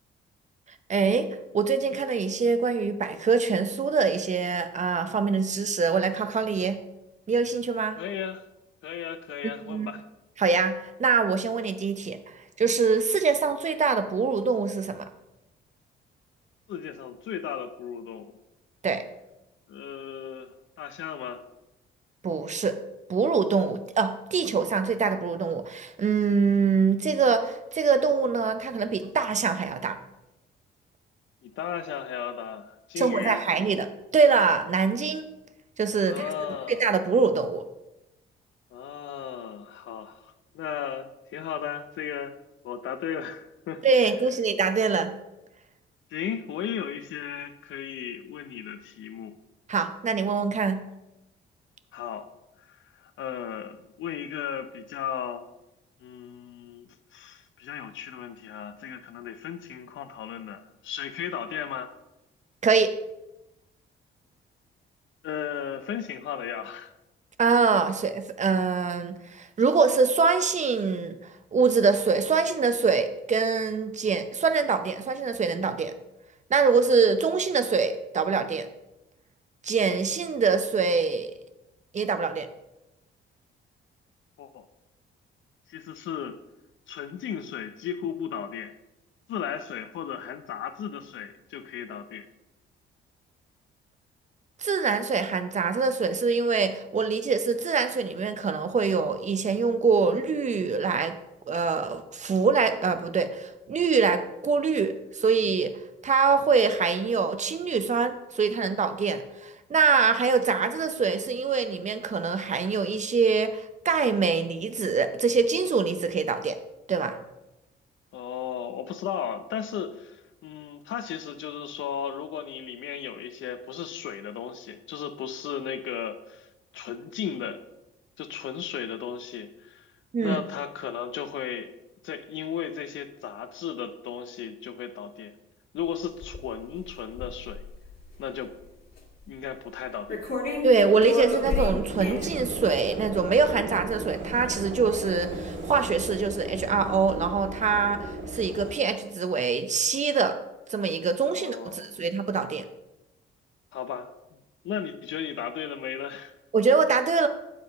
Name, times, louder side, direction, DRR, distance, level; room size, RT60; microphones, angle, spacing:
voice 1, 0.9-6.8 7.3-8.0 9.6-9.9 10.4-15.1 18.8-19.1 22.2-22.8 23.1-30.0 33.0-35.2 35.8-36.3 36.7-37.6 43.8-45.1 49.7-50.8 62.6-63.0 67.4-71.2 71.5-75.9 76.5-78.7 79.6-81.3 81.9-82.5 94.6-101.2 101.5-105.8 106.0-116.6 116.9-117.2 130.1-130.4 140.6-150.4 150.7-152.6 156.5-157.3, right 5 dB, 35° right, 10 dB, 0.7 m, -24 dB
voice 2, 8.0-8.4 8.8-10.0 16.7-18.3 19.7-21.4 31.4-33.4 36.1-36.9 38.7-42.4 42.6-43.8 46.1-49.3 51.9-52.3 52.6-55.5 56.0-61.9 65.2-66.9 84.4-84.6 85.7-86.4 86.9-88.7 89.3-92.3 118.1-126.5 126.7-127.6 128.2-129.9 130.2-131.7 132.0-135.3 135.7-137.6 138.2-138.5 139.3-140.2 151.3-152.0 153.7-154.1 154.6-156.3, left 8 dB, 75° left, 10 dB, 0.7 m, -35 dB
sound 1, 136.2-136.4 136.7-137.8 139.0-139.1 140.1-140.7 141.0-142.3, left 4 dB, 50° left, 2.2 m, -28 dB
sound 2, 141.4-148.7, right 3 dB, 65° right, 2.5 m, -35 dB
7.7 x 4.9 x 5.1 m, 0.94 s
cardioid pair, 90°, 20 cm